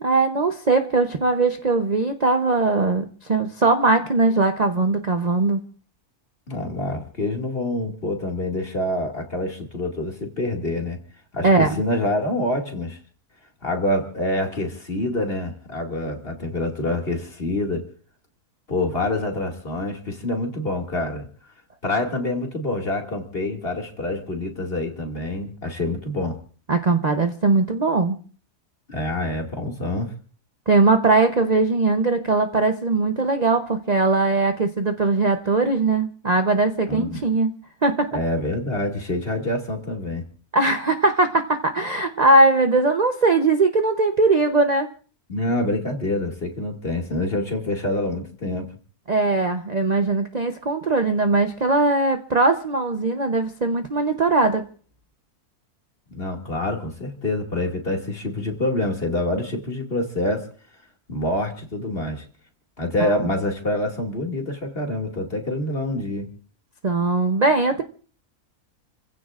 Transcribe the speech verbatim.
Ah, não sei, porque a última vez que eu vi tava tinha só máquinas lá cavando, cavando. Ah, lá, porque eles não vão, pô, também deixar aquela estrutura toda se perder, né? As É, piscinas lá eram ótimas. Água é aquecida, né? Água a temperatura aquecida. Pô, várias atrações. Piscina é muito bom, cara. Praia também é muito bom. Já acampei em várias praias bonitas aí também. Achei muito bom. acampar deve ser muito bom. É, ah, é bonzão. Tem uma praia que eu vejo em Angra que ela parece muito legal, porque ela é aquecida pelos reatores, né? A água deve ser Hum, quentinha. É verdade, cheio de radiação também. Ai, meu Deus, eu não sei, dizem que não tem perigo, né? Não, brincadeira, eu sei que não tem, senão já tinham fechado ela há muito tempo. É, eu imagino que tem esse controle, ainda mais que ela é próxima à usina, deve ser muito monitorada. Não, claro, com certeza, para evitar esses tipos de problemas. Você dá vários tipos de processo, morte e tudo mais. Até, Ah, mas as praias lá são bonitas pra caramba, tô até querendo ir lá um dia. são. Bem, eu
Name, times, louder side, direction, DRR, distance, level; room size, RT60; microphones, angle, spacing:
voice 1, 0.0-5.6 11.4-11.8 26.7-28.2 30.7-37.5 37.8-38.1 40.5-44.9 49.1-54.6 63.0-63.3 66.8-67.8, right 3 dB, 35° right, 6 dB, 0.7 m, -20 dB
voice 2, 6.5-11.0 11.3-13.0 13.6-17.8 18.7-21.3 21.8-26.4 28.9-30.1 36.9-37.2 38.1-40.2 45.3-48.7 56.1-60.5 61.1-62.2 62.8-66.3, left 1 dB, 40° left, 2 dB, 2.5 m, -26 dB
30.0 x 16.0 x 2.5 m, 0.42 s
omnidirectional pair, 1.6 m